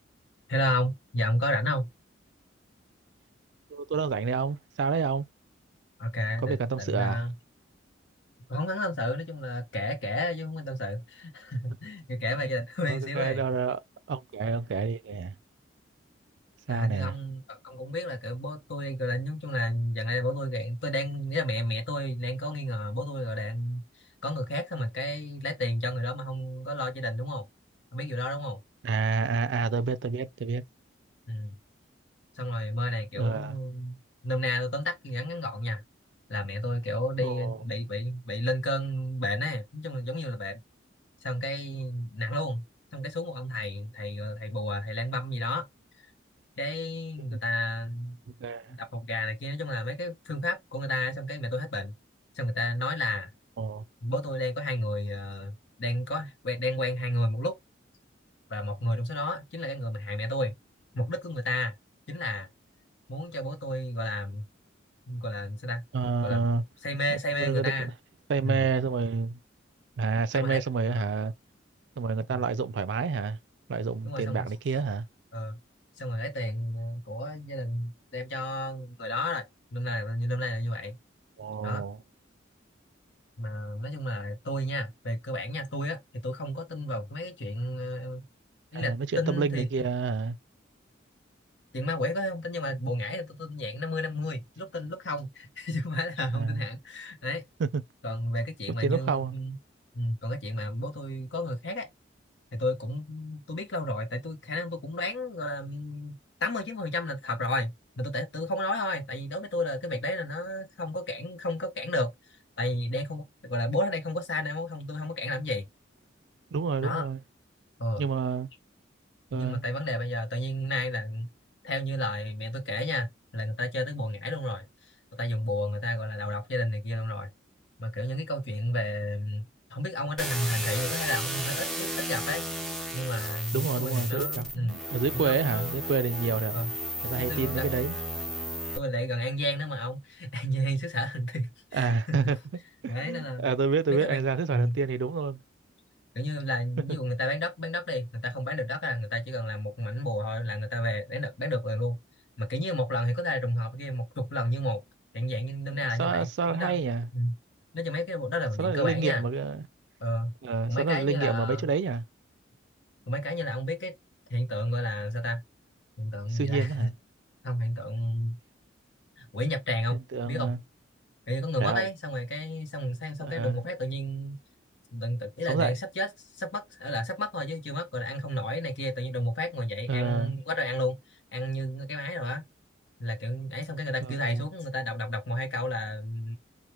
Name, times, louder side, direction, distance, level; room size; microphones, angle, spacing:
voice 1, 0.5-1.9 6.0-7.3 8.5-13.4 16.7-23.8 24.2-27.5 27.9-28.6 31.3-31.5 32.4-35.8 36.3-40.6 41.2-42.6 42.9-45.6 46.6-48.2 48.8-51.9 52.3-53.3 54.0-57.6 58.5-60.5 60.9-61.7 62.1-62.5 63.1-64.4 65.1-65.8 66.2-66.4 66.8-67.9 68.4-68.6 70.3-70.6 70.8-71.1 74.0-74.5 75.3-75.6 76.0-79.5 79.7-81.0 81.6-81.9 83.4-88.2 88.7-89.7 91.7-97.4 98.0-99.6 99.9-101.9 102.5-112.1 112.6-115.7 116.8-117.1 117.8-118.1 119.3-121.3 121.6-124.7 125.1-127.3 127.8-129.4 129.7-132.4 132.9-134.7 135.1-135.8 136.5-136.7 137.2-137.7 138.7-142.2 142.9-143.5 143.9-144.2 144.5-144.8 146.1-152.0 152.4-154.8 155.1-156.8 157.1-157.3 157.7-159.3 160.0-160.3 160.7-161.7 163.1-163.9 164.3-165.4 166.0-166.9 167.4-168.4 169.2-170.0 170.3-170.5 171.3-174.4 174.9-176.1 176.3-181.0 181.3-182.4 183.0-186.4, left 1 dB, 65° left, 0.7 m, -31 dB
voice 2, 3.7-5.3 6.4-7.2 12.9-13.8 14.1-15.3 16.7-17.1 28.8-30.6 33.2-33.6 37.2-37.6 47.3-47.4 48.4-48.7 53.6-53.8 65.9-66.6 67.1-67.7 68.3-69.4 70.0-71.3 72.0-73.4 73.7-75.1 81.4-82.0 88.7-90.4 96.4-96.6 97.6-97.8 98.8-99.3 116.5-117.2 118.0-118.5 119.3-119.6 133.5-136.6 137.0-137.9 141.7-142.4 142.8-145.4 146.9-147.0 156.0-157.1 158.6-159.6 160.4-162.0 166.3-166.9 170.1-170.6 171.6-171.9 173.2-173.6 175.5-175.7 179.9-180.3 184.0-184.5, right 5 dB, 65° right, 0.3 m, -28 dB
sound 1, 130.2-138.8, equal, ahead, 0.5 m, -34 dB
3.1 x 2.1 x 2.9 m
head